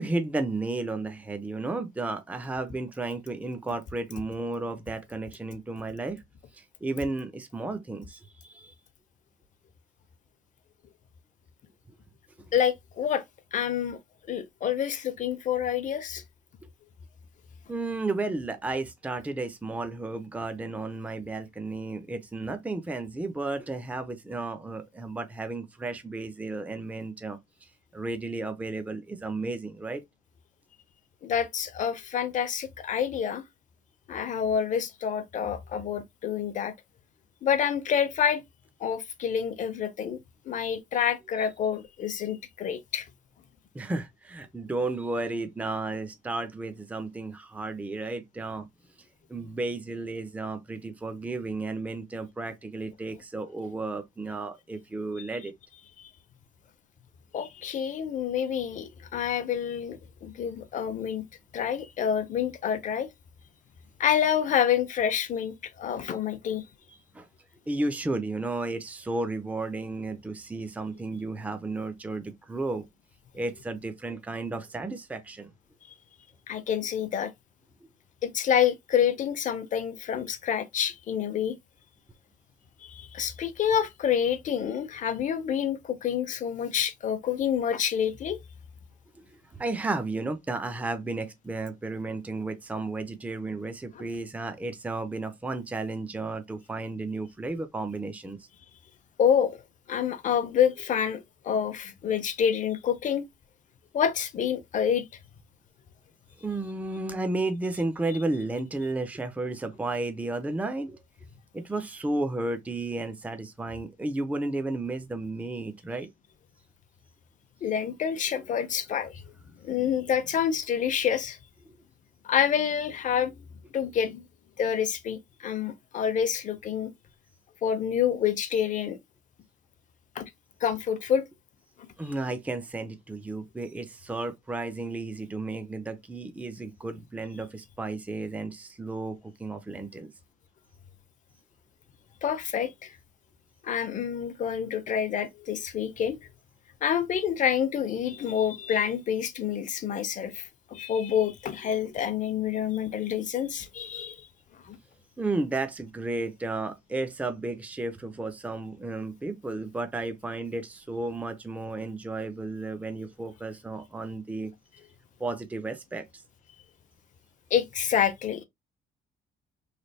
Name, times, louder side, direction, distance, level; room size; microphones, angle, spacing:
voice 1, 0.0-6.2 6.5-8.7 17.7-30.0 43.7-48.7 49.3-55.5 67.1-67.3 67.7-72.8 73.3-75.5 89.2-89.3 89.5-98.4 106.4-111.0 111.5-116.1 121.7-121.8 132.0-140.1 155.2-164.5 165.2-166.2, right 2 dB, 10° right, 0.5 m, -33 dB
voice 2, 12.5-13.2 13.5-14.0 14.3-16.2 31.2-33.4 34.1-36.7 37.4-38.4 38.8-40.2 40.5-43.1 56.0-56.1 57.3-61.3 61.5-63.1 64.0-66.6 76.5-77.3 78.2-81.6 82.8-88.4 99.2-99.6 99.9-103.2 103.9-105.1 117.6-119.2 119.6-121.4 122.2-123.3 123.7-124.2 124.6-126.9 127.6-129.0 130.1-130.3 130.6-131.2 142.2-142.9 143.6-146.2 146.8-154.3 154.7-154.8 167.5-168.4, left 8 dB, 50° left, 0.7 m, -27 dB
3.3 x 2.2 x 4.0 m
cardioid pair, 110°, 17 cm